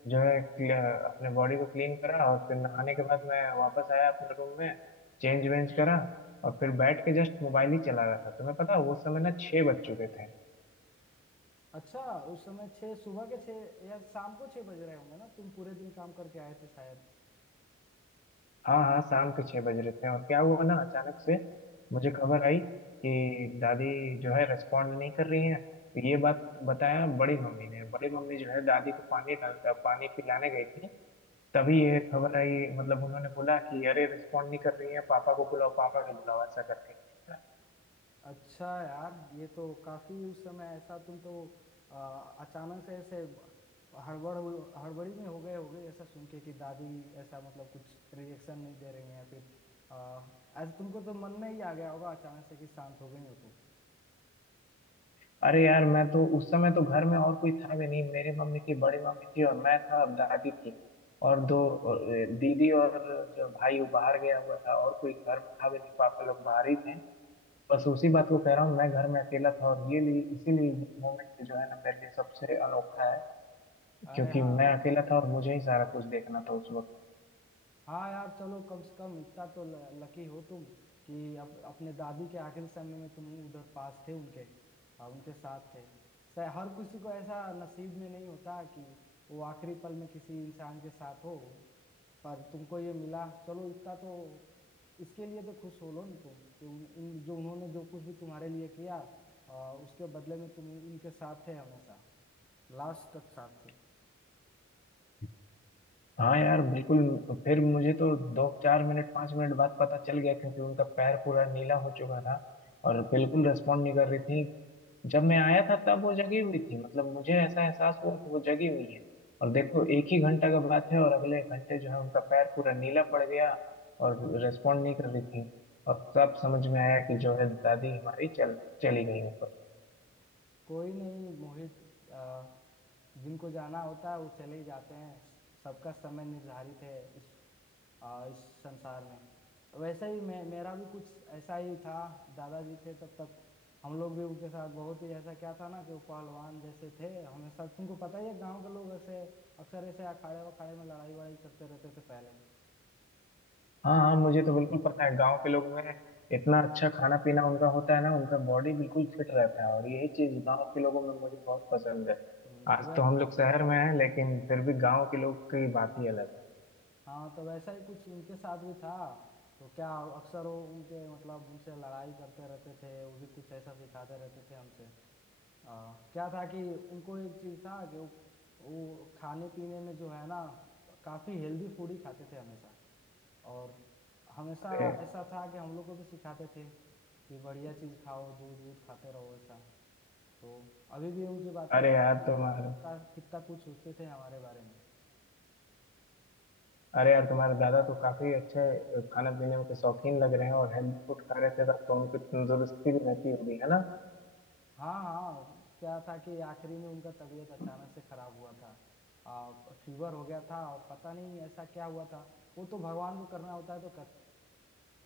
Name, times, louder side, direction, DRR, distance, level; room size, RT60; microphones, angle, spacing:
voice 1, 0.0-4.7 5.2-6.1 6.4-10.3 18.6-21.4 21.9-22.7 23.0-25.6 25.9-30.7 31.5-36.5 37.3-37.4 55.4-60.5 61.2-67.0 67.7-72.1 72.4-73.2 74.1-76.8 106.2-112.4 112.8-114.5 115.0-119.0 119.4-123.6 124.0-125.5 125.9-129.5 153.8-155.9 156.3-162.2 162.7-166.3 184.7-185.0 191.7-192.7 196.9-200.9 201.3-203.8 207.6-207.7, left 3 dB, 35° left, 11 dB, 0.8 m, -28 dB
voice 2, 11.7-17.0 38.2-41.6 41.9-43.5 43.9-49.5 49.9-53.5 74.1-74.8 77.9-80.7 81.1-84.5 85.0-85.9 86.4-89.0 89.3-91.6 92.2-94.4 95.0-99.2 99.5-102.0 102.7-103.8 130.7-132.6 133.1-135.2 135.6-137.3 138.0-139.3 139.7-143.3 143.8-152.4 162.4-163.1 167.1-169.3 169.6-174.9 175.6-178.2 178.6-182.7 183.4-183.8 184.3-186.7 187.3-189.7 190.4-191.9 192.2-192.3 192.8-194.8 204.8-208.8 209.2-212.3 212.6-214.1, left 1 dB, 5° left, 3 dB, 1.2 m, -45 dB
27.5 x 15.5 x 9.5 m, 1.6 s
head